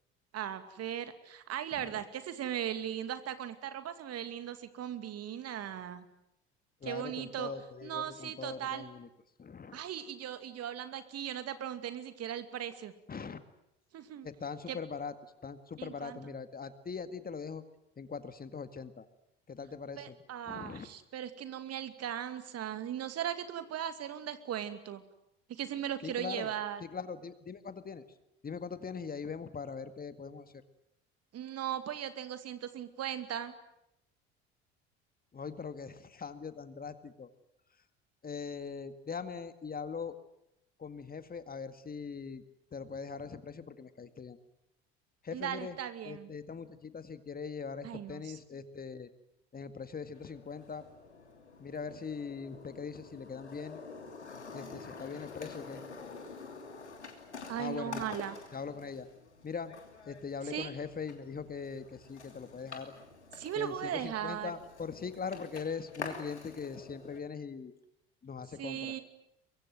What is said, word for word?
A ver. Ay, la verdad es que sí se me ve lindo. Hasta con esta ropa se me ve lindo, sí combina. Qué Claro, con bonito. todo, te digo No, que con sí, todo te quedan muy total. bonitos. Ay, y yo, y yo hablando aquí, yo no te pregunté ni siquiera el precio. Están súper ¿Qué? baratos, están súper ¿Sí? baratos. ¿Cuánto? Mira, a ti, a ti te lo dejo en cuatrocientos ochenta. ¿Qué tal te Pe- parece? ay, pero es que no me alcanza. ¿Y no será que tú me puedes hacer un descuento? Es que si me los Sí, quiero claro, sí, llevar. claro. Di- Dime cuánto tienes. Dime cuánto tienes y ahí vemos para ver qué podemos hacer. No, pues yo tengo ciento cincuenta. Ay, pero qué cambio tan drástico. Eh, déjame y hablo con mi jefe a ver si te lo puedes dejar a ese precio porque me caíste bien. Jefe, Dale, está mire, este, bien. esta muchachita si quiere llevar Ay, estos no tenis sé. este, en el precio de ciento cincuenta. Mire a ver si usted qué dice, si le quedan bien, este, si está bien el precio o qué. Ah, Ay, no, bueno, listo, ojalá. ya hablo con ella. Mira, este, ya hablé con el ¿Sí? jefe y me dijo que, que sí, que te lo puede dejar Sí me lo en puede ciento dejar. cincuenta por sí, claro, porque eres una cliente que siempre vienes y nos hace compras. Sí.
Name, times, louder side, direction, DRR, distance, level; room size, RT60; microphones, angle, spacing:
voice 1, 0.3-6.0 6.8-7.5 7.8-8.9 9.7-12.9 13.9-14.3 14.7-14.8 15.8-16.2 20.0-25.0 25.5-26.8 31.3-33.5 45.3-46.3 47.8-48.4 57.5-58.4 60.5-60.7 63.3-64.5 68.6-69.0, right 10 dB, 45° right, 11 dB, 2.5 m, -38 dB
voice 2, 6.8-9.1 9.4-9.8 13.1-13.4 14.2-15.1 15.4-17.6 18.0-19.1 19.5-20.2 20.5-20.9 26.0-26.5 26.8-28.0 28.4-30.5 35.3-37.3 38.2-40.1 40.8-42.4 42.7-44.4 45.2-45.8 46.0-49.1 49.5-50.8 51.6-53.8 54.5-55.8 57.6-58.0 58.5-59.1 59.4-59.7 60.1-62.9 63.6-67.7 68.2-68.9, left 5 dB, 25° left, 11 dB, 2.0 m, -41 dB
sound 1, 50.1-67.2, left 4 dB, 90° left, 2.9 m, -48 dB
24.0 x 22.5 x 9.4 m, 0.83 s
figure-of-eight pair, 60°, 33 cm